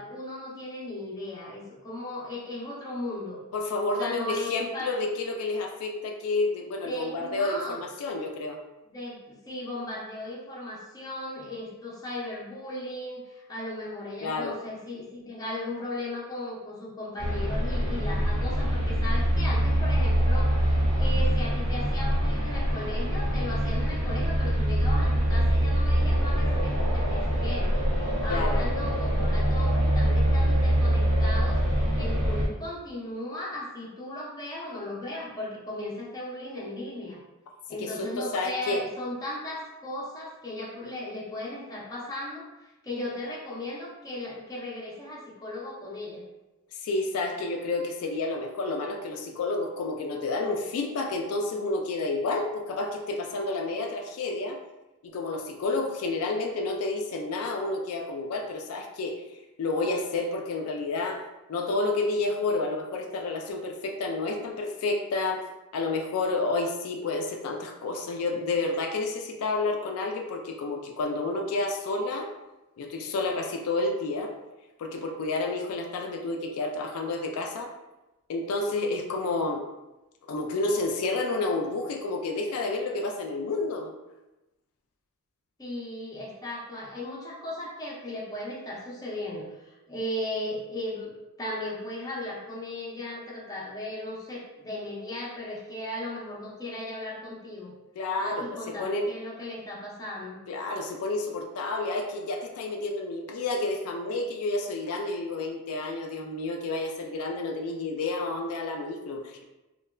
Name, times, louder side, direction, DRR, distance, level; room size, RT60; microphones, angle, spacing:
voice 1, 0.0-3.4 4.0-5.0 6.8-7.8 8.9-37.2 37.7-46.2 85.6-97.7 98.2-100.4, left 1 dB, 15° left, -5 dB, 0.5 m, -37 dB
voice 2, 3.5-8.6 14.2-14.6 28.3-28.7 37.8-38.8 46.7-54.6 55.0-59.2 59.6-61.2 61.5-65.4 65.7-72.3 72.8-74.3 74.8-77.7 78.3-79.6 80.3-83.9 98.0-99.1 100.5-109.4, left 3 dB, 75° left, 2 dB, 0.3 m, -30 dB
sound 1, 17.2-32.5, equal, 70° right, 0.7 m, -24 dB
3.1 x 2.2 x 2.2 m, 1.0 s
head